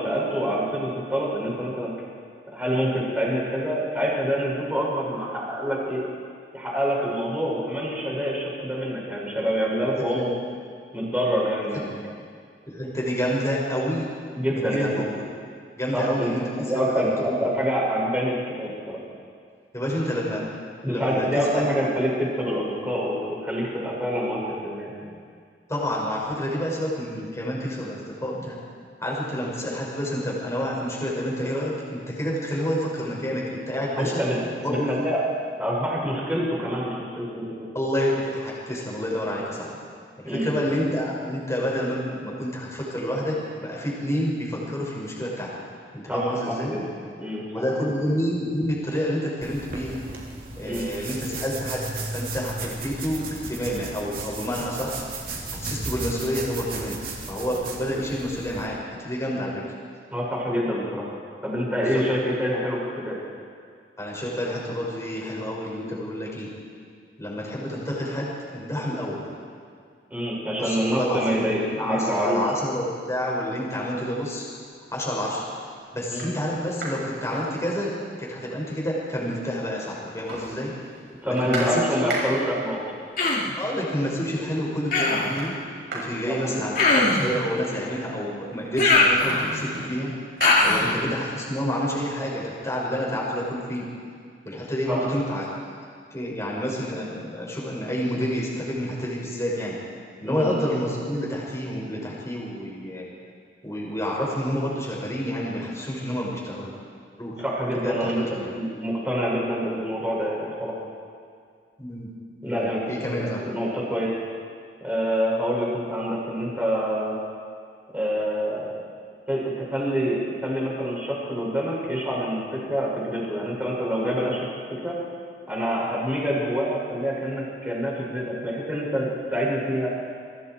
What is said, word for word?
سالته على خدمه الطلب ان انت مثلا هل ممكن تساعدني في كذا، ساعتها ده نسبته اكبر انه يحقق لك ايه، يحقق لك الموضوع، وكمان مش هيضايق الشخص ده منك، يعني مش هيبقى بيعملها لك وهو متضرر يعني منك. الحته دي جامده قوي جدا بجد، يعني. جامده صح، قوي ان دي انت دي مثلا اكتر اكتر حاجه عجباني في الكتاب بصراحه. يا باشا انت لما دي لما ساعات دي اكتر تسال. حاجه تخليك تكسب الاصدقاء وتخليك تبقى فعلا ملتزم يعني. طبعا، وعلى فكره دي بقى سيبك من كمان تكسب الاصدقاء، انت عارف انت لما تسال حد بس انت انا واقع في مشكله، طب انت ايه رايك، انت كده بتخليه هو يفكر مكانك، انت قاعد انت باشا بت... هو بيفكر. بتخليها اصبحت مشكلته كمان مش مشكلتك انت بس. الله يفتح، تسلم، الله يدور عليك يا صاحبي. الفكره بقى امم. اللي انت انت بدل ما ما كنت هتفكر لوحدك، بقى في اتنين بيفكروا في المشكله بتاعتك، انت فاهم صح قصدي صح ازاي؟ جدا. امم وده صح. كله جه جه من الطريقه اللي انت اتكلمت بيها، امم. آه، ان انت سالت حد فانت اديته اهتمامك، او او بمعنى اصح حسسته بالمسؤوليه هو كمان، فهو بدا يشيل المسؤوليه معاك، الحته دي جامده على فكره. اه صح جدا بصراحه. طب انت ايه بالظبط. شايف ايه تاني حلو في الكتاب؟ انا شايف بقى الحته برضه دي حلوه قوي، اللي انت بقول لك ايه، لما تحب تنتقد حد امدحه الاول. امم عشان بص والله النقد ما العظيم، يضايق ما عشرة على يجرحوش. عشرة وبتاع، واللي انت عملته ده بص عشرة على عشرة، بس انت امم. عارف، بس لو كنت عملت كذا كانت هتبقى انت كده كملتها بقى يا صاحبي، فاهم قصدي ازاي؟ فما لكن ما يزعلش تسيبش. وما يحصلوش احباط. اه لكن ما تسيبش الحلو كله زي ما هو، وتيجي جاي صح. مثلا على حاجه صغيره هو لسه يعملها او ما قدرش يعملها وانت كسبت فيها، هو انت كده هتحس ان هو ما عملش اي حاجه، ده التعب اللي انا تعبته ده كله فيه. والحته دي برضه صح. تنفع في، يعني مثلا اشوف ان اي مدير يستفيد من الحته دي بالذات، يعني ان هو امم. يقدر الموظفين اللي تحتيه واللي تحتيه وي- وي- ويعرفهم ان هم برضه شغالين، يعني ما يحسسهمش ان هم ما بيشتغلوش. صح ده جدا، بجد انا حته. م- مقتنع جدا بالموضوع ده يعني بصراحه. مم. لا مم. يعني ايه كمان يا صاحبي؟ نقطه كويسه. أه هقول لك انت عندك ان انت أه ت- تخلي تخلي مثلا الشخص اللي قدامك يشعر ان الفكره فكرته، يعني انت مثلا لو جايب انا شركه فكره، انا هدمجك جواها، اخليها كانك كانها فكرتك، بحيث ان انت تساعدني فيها،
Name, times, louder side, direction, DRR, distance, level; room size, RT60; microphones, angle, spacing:
voice 1, 0.0-1.9 2.5-6.0 6.5-10.3 10.9-11.9 14.3-15.0 15.9-16.3 16.6-19.0 20.8-24.9 34.0-34.4 34.6-35.2 35.6-37.7 40.2-40.6 46.0-46.9 47.2-47.4 47.8-47.9 50.6-50.9 60.1-61.1 61.4-62.8 63.0-63.2 70.1-72.4 76.1-76.3 81.2-82.8 86.3-86.6 90.8-91.1 94.9-95.0 100.2-100.6 107.4-108.2 108.5-110.8 112.4-114.1 114.8-117.1 117.9-118.8 119.3-124.4 124.8-124.9 125.5-129.9, equal, 10° right, -5 dB, 6.2 m, -26 dB
voice 2, 10.0-10.3 12.7-14.1 14.5-15.2 15.8-17.5 19.7-20.4 20.9-21.7 25.0-25.2 25.7-28.6 29.0-34.2 34.6-35.1 37.7-39.7 40.2-45.5 46.1-46.8 47.5-50.0 50.6-51.8 52.1-54.9 55.5-59.6 61.8-62.0 64.0-66.5 67.2-69.2 70.6-71.5 71.8-74.5 74.9-75.4 75.9-80.7 81.2-81.9 83.6-85.5 85.9-90.1 90.6-93.9 94.4-95.5 96.1-99.8 100.2-103.1 103.6-106.7 107.2-107.3 107.8-108.5 111.8-112.1 112.4-113.4, equal, 15° left, -4 dB, 6.1 m, -29 dB
sound 1, 49.4-58.7, right 3 dB, 55° right, 3.0 m, -35 dB
sound 2, 74.7-75.1 75.6-75.7 76.1-78.1 78.5-78.6 78.8-79.7 79.9-82.7 83.6-83.7 84.1-84.6 84.8-87.2 88.0-88.1 88.4-91.3 91.7-93.4, right 1 dB, 80° right, 7.1 m, -36 dB
Human voice, 83.2-83.5 84.9-85.4 86.7-87.3 88.8-89.7 90.4-90.9, left 3 dB, 55° left, 3.7 m, -20 dB
28.5 x 23.0 x 4.7 m, 2.1 s
head